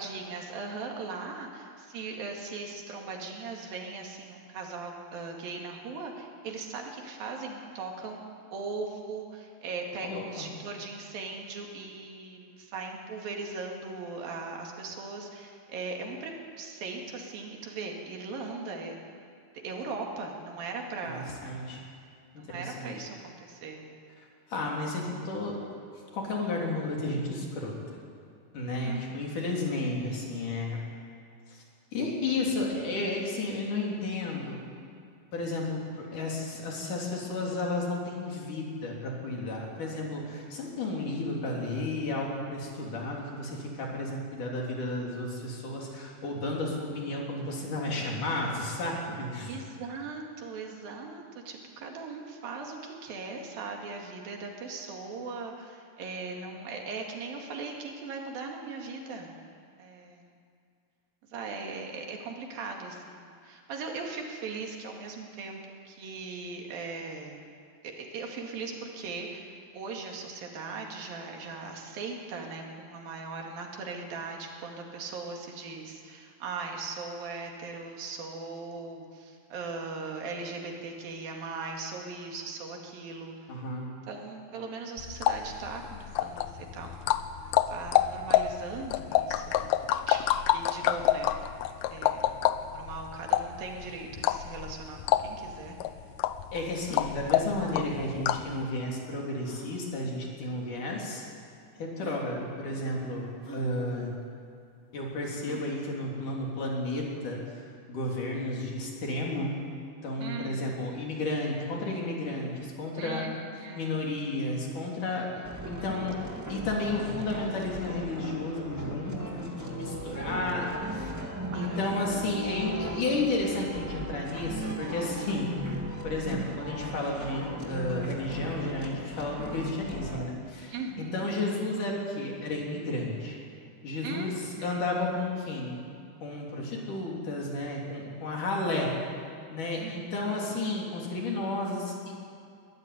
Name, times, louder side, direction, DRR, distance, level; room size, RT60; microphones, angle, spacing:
voice 1, 0.0-8.2 8.5-19.0 19.6-21.4 22.4-23.9 28.8-29.0 29.4-29.5 49.5-59.4 59.8-60.4 61.3-65.6 65.9-67.5 67.8-83.6 84.1-87.0 87.2-91.5 91.9-92.3 92.6-95.8 110.2-110.6 112.9-114.2 121.5-121.8 130.7-131.3 134.0-134.9 139.8-140.0, right 4 dB, 90° right, 1 dB, 4.0 m, -39 dB
voice 2, 10.0-10.5 21.0-21.8 22.5-22.9 24.2-25.6 26.1-28.0 28.5-30.8 31.5-31.6 31.9-34.6 35.3-49.6 83.5-83.9 96.5-101.2 101.8-104.1 104.9-107.4 107.9-109.5 110.0-113.3 113.8-116.2 116.5-121.1 121.5-125.5 126.0-133.4 133.8-135.8 136.2-138.9 139.5-142.1, left 2 dB, 65° left, -2 dB, 4.8 m, -32 dB
sound 1, 85.0-98.6, left 12 dB, 85° left, 1.5 m, -28 dB
sound 2, 95.2-95.3 95.5-95.6 96.1-96.2 96.7-97.1 98.4-98.5 99.4-99.7 100.7-100.8 101.6-101.7 102.0-102.3 103.4-103.7 105.4-105.8, equal, 30° left, 2.3 m, -46 dB
sound 3, 115.4-130.2, equal, 10° right, 0.8 m, -37 dB
21.5 x 13.5 x 9.6 m, 2.3 s
omnidirectional pair, 4.0 m